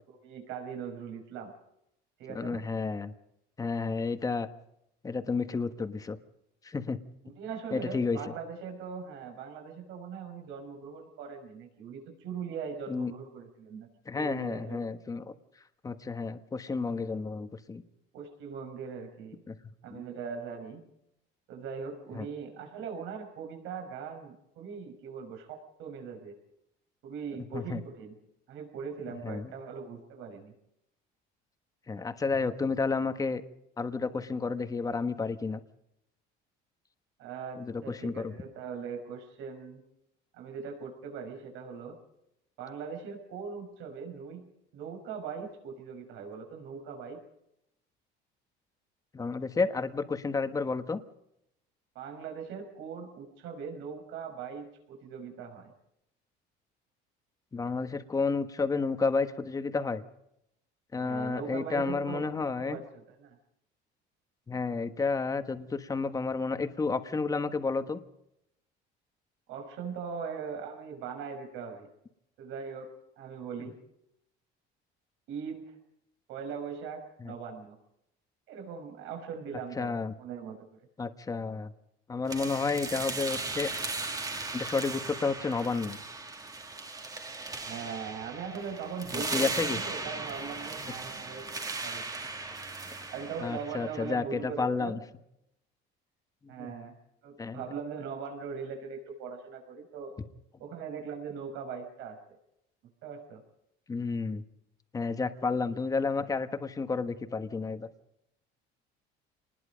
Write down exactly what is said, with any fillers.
কবি কাজী নজরুল ইসলাম। ঠিক আছে। আহ, হ্যাঁ, হ্যাঁ, হ্যাঁ, এটা এটা তুমি ঠিক উত্তর দিছো। উনি আসলে এটা ঠিক হয়েছে। বাংলাদেশে তো, হ্যাঁ বাংলাদেশে তো মনে হয় উনি জন্মগ্রহণ করেননি নাকি, উনি তো চুরুলিয়ায় উম, জন্মগ্রহণ করেছিলেন নাকি, হ্যাঁ, চুরুলিয়া হ্যাঁ, হ্যাঁ, জেলায়। তুমি আচ্ছা, হ্যাঁ, পশ্চিমবঙ্গে জন্মগ্রহণ করছি। পশ্চিমবঙ্গের আর কি, আমি যেটা জানি। তো যাই হোক, হ্যাঁ, উনি আসলে ওনার কবিতা গান খুবই, কি বলবো, শক্ত মেজাজের, খুবই কঠিন হ্যাঁ, কঠিন। আমি পড়েছিলাম হ্যাঁ, কয়েকটা, ভালো বুঝতে পারিনি। হ্যাঁ, আচ্ছা, যাই হোক, তুমি তাহলে আমাকে আরো দুটা কোশ্চেন করো, দেখি এবার আমি পারি কিনা। দুটো আচ্ছা কোশ্চেন ঠিক করো। আছে, তাহলে কোশ্চেন আমি যেটা করতে পারি সেটা হলো, বাংলাদেশের কোন উৎসবে নৌ নৌকা বাইচ প্রতিযোগিতা হয় বলো তো, নৌকা বাইচ। বাংলাদেশের আরেকবার কোশ্চেনটা আরেকবার বলো তো। বাংলাদেশের কোন উৎসবে নৌকা বাইচ প্রতিযোগিতা হয়? বাংলাদেশের কোন উৎসবে নৌকা বাইচ প্রতিযোগিতা হয়? হ্যাঁ, আহ নৌকা এইটা বাইচের আমার তো মনে বুঝতে হয়। পারছো তাই না? হ্যাঁ, এটা যতদূর সম্ভব আমার মনে হয়, একটু অপশন গুলো আমাকে বলো তো। অপশন তো আহ, আমি বানায় দিতে হবে। তো যাই হোক, আমি বলি, ঈদ, পয়লা বৈশাখ, হ্যাঁ, নবান্ন, এরকম অপশন দিলাম, আচ্ছা, ধরো মনের মতো করে। আচ্ছা, আমার মনে হয় এটা হবে হচ্ছে, এটা সঠিক উত্তরটা হচ্ছে নবান্ন। হ্যাঁ, আমি আসলে তখন বলতে ঠিক আছে কি? যাচ্ছিলাম তো, তাই ভাবলাম যে হ্যাঁ হয়ে যেতে পারে। আমি তখন আচ্ছা, নবান্ন আচ্ছা, বলে যাক, ভুল এটা করে পারলাম। দিলাম। হ্যাঁ, তো হ্যাঁ, ভাবলাম যে নবান্ন রিলেটেড একটু পড়াশোনা করি, তো ওখানে দেখলাম যে নৌকা বাইচটা আছে, বুঝতে পারছো? হুম, হ্যাঁ, যাক, পারলাম। তুমি তাহলে আমাকে আরেকটা কোশ্চেন করো, দেখি পারি কিনা এবার।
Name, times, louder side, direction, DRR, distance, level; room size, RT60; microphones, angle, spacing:
voice 1, 0.1-1.5 2.2-2.7 7.3-13.9 14.1-14.8 18.1-19.4 19.8-20.8 21.5-26.3 27.0-28.1 28.5-30.5 37.2-39.8 40.3-42.0 42.6-47.2 51.9-55.7 61.0-63.4 69.5-71.9 72.4-73.8 75.3-75.8 76.3-77.8 78.5-80.8 87.6-91.5 91.8-92.0 93.1-95.0 96.5-96.9 97.2-100.1 100.6-102.2 103.0-103.4, right 6 dB, 65° right, 3 dB, 5.8 m, -40 dB
voice 2, 2.3-3.1 3.6-4.5 5.0-6.2 6.6-7.0 7.7-8.3 12.9-13.1 14.1-15.2 15.8-17.8 19.5-19.6 19.9-20.0 22.1-22.3 27.4-27.8 29.2-29.5 31.9-33.4 33.8-35.6 37.6-38.3 49.1-51.0 57.5-60.0 60.9-62.8 64.5-68.0 77.2-77.4 79.8-80.1 81.0-81.7 82.1-83.7 84.5-86.0 89.1-89.8 93.4-95.0 96.6-96.7 97.4-97.6 103.9-104.4 104.9-107.9, left 4 dB, 15° left, 9 dB, 1.4 m, -31 dB
rocks falling in cave, 82.3-94.2, right 3 dB, 15° right, 1.9 m, -37 dB
27.0 x 20.0 x 5.2 m, 0.79 s
cardioid pair, 150°, 21 cm